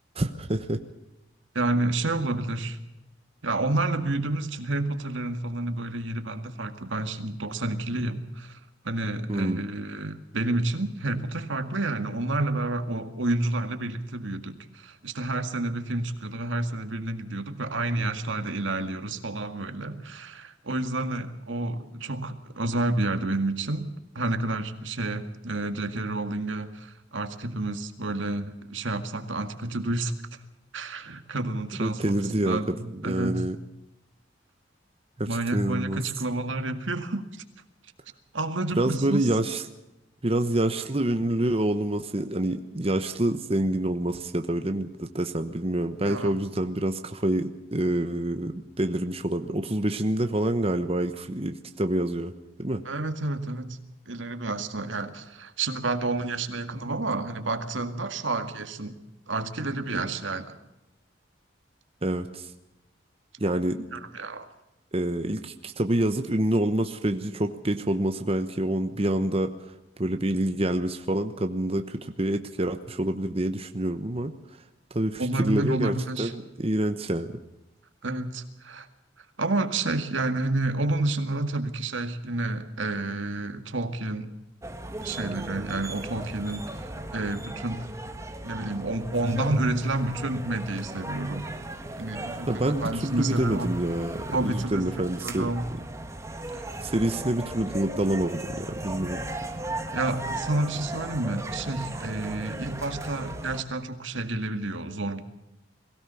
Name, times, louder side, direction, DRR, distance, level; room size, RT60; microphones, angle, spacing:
voice 1, 0.1-0.8 9.3-9.6 31.8-33.6 35.2-36.0 38.8-39.6 40.2-52.3 52.6-52.8 62.0-62.5 63.4-63.8 64.9-69.5 70.0-74.3 74.9-77.3 92.5-95.8 96.8-99.2, right 1 dB, 30° right, 7 dB, 1.0 m, -27 dB
voice 2, 1.5-2.8 3.4-8.6 8.8-30.1 30.7-32.7 33.0-33.4 35.3-37.4 38.3-39.3 46.0-46.3 52.9-53.8 54.1-58.9 59.3-60.6 63.9-64.5 75.2-76.3 78.0-78.9 79.4-84.3 85.0-87.8 88.4-91.4 92.0-93.7 94.3-94.9 95.2-95.7 96.5-96.7 99.7-105.2, right 2 dB, 80° right, 8 dB, 2.0 m, -29 dB
sound 1, 84.6-103.6, right 1 dB, 15° right, 1.6 m, -37 dB
22.5 x 16.5 x 7.0 m, 0.95 s
head